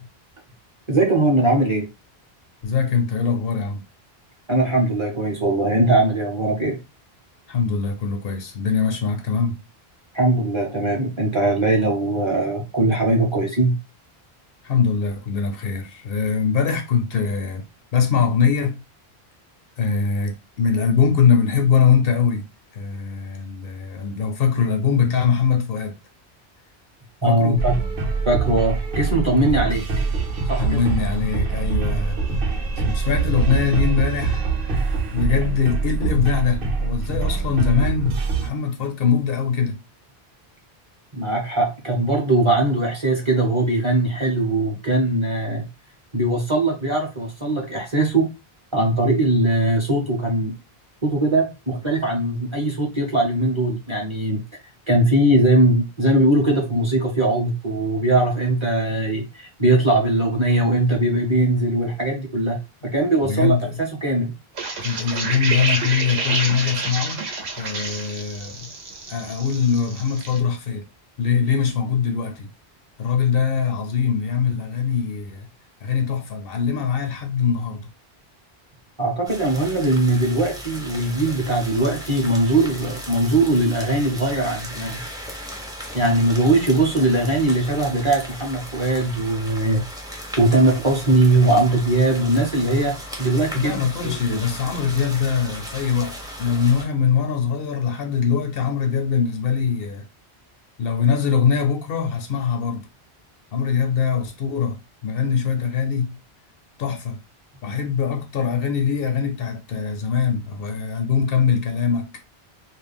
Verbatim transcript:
ازيك يا مهند عامل ايه؟ ازيك انت؟ ايه الاخبار يا عم؟ انا الحمد لله كويس والله، انت عامل ايه؟ اخبارك ايه؟ الحمد لله كله كويس، الدنيا ماشيه معاك تمام. الحمد لله تمام. انت ليلى وكل حبايبك كويسين؟ الحمد لله كلنا بخير. آه، امبارح كنت آه، بسمع اغنيه آه، من الالبوم كنا بنحبه انا وانت قوي. آه، ال- لو فاكره الالبوم بتاع محمد فؤاد، اه فاكره؟ فاكره. فاكره اه اسمه طمني عليك، صح كده؟ طمني عليك، ايوه. سمعت الاغنيه دي امبارح. بجد ايه الابداع ده؟ هو ازاي اصلا زمان محمد فؤاد كان مبدع قوي كده؟ معاك حق، كان برضه عنده احساس كده وهو بيغني حلو، وكان آه، بيوصل لك، بيعرف يوصل لك احساسه عن طريق ال- صوته. كان صوته كده مختلف عن اي صوت يطلع اليومين دول يعني. كان في زي ما زي ما بيقولوا كده في الموسيقى في عمق، وبيعرف امتى بيطلع بالاغنيه وامتى بي- بينزل والحاجات دي كلها، فكان بيوصل لك بجد احساسه كامل. ال- الالبوم ده انا كل كل ما اجي اسمعه، آه، اقول محمد فؤاد راح فين؟ ليه ليه مش موجود دلوقتي؟ الراجل ده عظيم، بيعمل اغاني اغاني تحفه معلمه معايا لحد النهارده. اعتقد يا مهند ان دلوقتي والجيل بتاع دلوقتي منظور منظوره للاغاني اتغير عن زمان. يعني ما بقوش يبصوا للاغاني اللي شبه بتاعه محمد فؤاد و... وتامر حسني وعمرو دياب والناس اللي هي دلوقتي لا كده. ما تقولش، بس عمرو دياب ده في اي وقت، أنا من واحد من وانا صغير لحد دلوقتي عمرو دياب بالنسبه لي، آه، لو ينزل اغنيه بكره هسمعها برضه. عمرو دياب ده اسطوره، مغني شويه اغاني تحفة. بحب أكتر أغاني ليه أغاني بتاعت زمان، أو ألبوم كمل كلامك.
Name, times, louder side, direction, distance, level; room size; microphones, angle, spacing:
voice 1, 0.9-1.9 4.5-6.8 10.1-13.7 27.2-27.8 28.3-29.8 30.5-30.8 41.1-45.6 46.1-48.3 48.7-50.5 51.0-54.4 54.9-62.6 62.8-64.3 79.0-85.0 85.9-89.8 90.4-94.4, right 2 dB, 30° right, 0.7 m, -20 dB
voice 2, 2.6-3.8 7.5-9.6 14.6-17.6 17.9-18.8 19.8-22.5 22.7-26.0 27.3-27.7 30.6-32.2 32.8-34.4 35.1-39.8 62.8-62.9 63.2-63.8 64.8-67.2 67.6-68.7 69.1-70.8 71.2-72.5 73.0-75.5 75.8-77.9 93.5-100.0 100.8-102.9 103.5-106.2 106.8-107.2 107.6-112.1, left 6 dB, 70° left, 0.7 m, -22 dB
sound 1, 27.6-38.5, right 4 dB, 60° right, 0.8 m, -24 dB
sound 2, 64.6-70.4, right 3 dB, 90° right, 1.0 m, -29 dB
sound 3, 79.3-96.9, equal, 5° right, 0.4 m, -37 dB
2.4 x 2.1 x 3.4 m
omnidirectional pair, 1.1 m